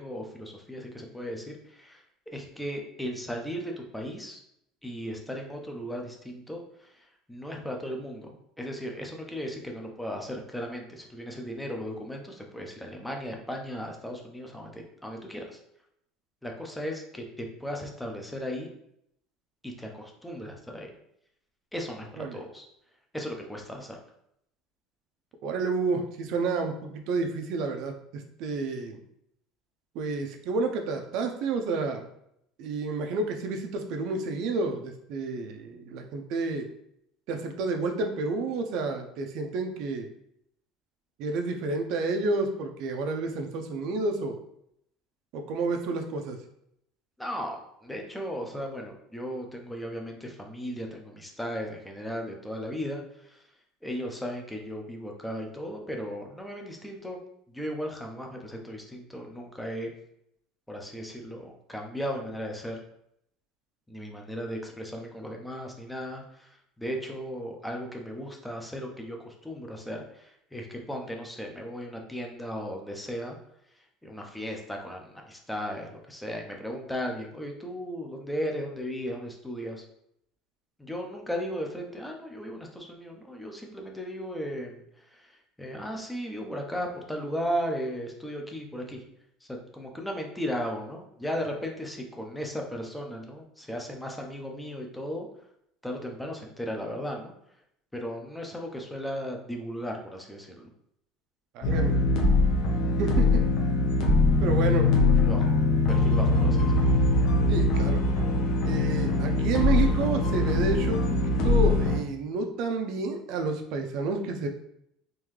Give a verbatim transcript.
o filosofía, si es que se puede decir, es que el salir de tu país y estar en otro lugar distinto no es para todo el mundo. Es decir, eso no quiere decir que no lo puedas hacer, claramente. Si tú tienes el dinero, los documentos, te puedes ir a Alemania, a España, a Estados Unidos, a donde, a donde tú quieras. La cosa es que te puedas establecer ahí y te acostumbres a estar ahí. Eso no es para Órale. todos. Eso es lo que cuesta hacer. Órale, Hugo, sí suena un poquito difícil, la verdad. Este, pues qué bueno que te adaptaste, o sea, y me imagino que sí visitas Perú muy seguido. Este, la gente te acepta de vuelta en Perú, o sea, te sienten que eres diferente a ellos porque ahora vives en Estados Unidos, o, o cómo ves tú las cosas. No, de hecho, o sea, bueno, yo tengo ya obviamente familia, tengo amistades en general de toda la vida. Ellos saben que yo vivo acá y todo, pero no me ven distinto. Yo igual jamás me presento distinto. Nunca he, por así decirlo, cambiado mi manera de ser, ni mi manera de expresarme con los demás, ni nada. De hecho, algo que me gusta hacer o que yo acostumbro a hacer es que ponte, no sé, me voy a una tienda o donde sea, en una fiesta con amistades, lo que sea, y me pregunta alguien, oye, ¿tú dónde eres? ¿Dónde vives? ¿Dónde estudias? Yo nunca digo de frente, ah, no, yo vivo en Estados Unidos, no, yo simplemente digo, eh, eh, ah, sí, vivo por acá, por tal lugar, eh, estudio aquí, por aquí. O sea, como que una mentira hago, ¿no? Ya de repente si con esa persona, ¿no? Se hace más amigo mío y todo, tarde o temprano se entera la verdad, ¿no? Pero no es algo que suela divulgar, por así decirlo. Válgame. Pero bueno, Perfil bajo, perfil bajo, por así decirlo. sí, claro. Eh, aquí en México se ve de hecho un poquito, eh, no tan bien a los paisanos que se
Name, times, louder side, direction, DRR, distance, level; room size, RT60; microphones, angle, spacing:
voice 1, 0.0-4.4 4.8-6.9 7.3-15.6 16.4-18.7 19.6-20.9 21.7-22.7 23.1-24.0 47.2-53.4 53.8-57.2 57.5-59.9 60.7-62.8 63.9-66.5 66.8-73.4 74.0-79.8 80.8-84.8 85.1-89.0 89.7-95.3 95.8-97.3 97.9-100.7 105.2-105.6 105.9-106.8, equal, 5° left, 1 dB, 0.6 m, -36 dB
voice 2, 25.4-29.0 29.9-32.1 32.6-36.7 37.3-40.1 41.2-44.4 45.3-46.4 101.5-102.0 103.0-103.4 104.4-104.9 107.5-108.0 108.6-114.5, right 3 dB, 55° right, 5 dB, 0.6 m, -30 dB
sound 1, 101.6-112.0, left 2 dB, 55° left, 0.9 m, -22 dB
3.7 x 2.7 x 3.1 m, 0.74 s
cardioid pair, 150°, 0 cm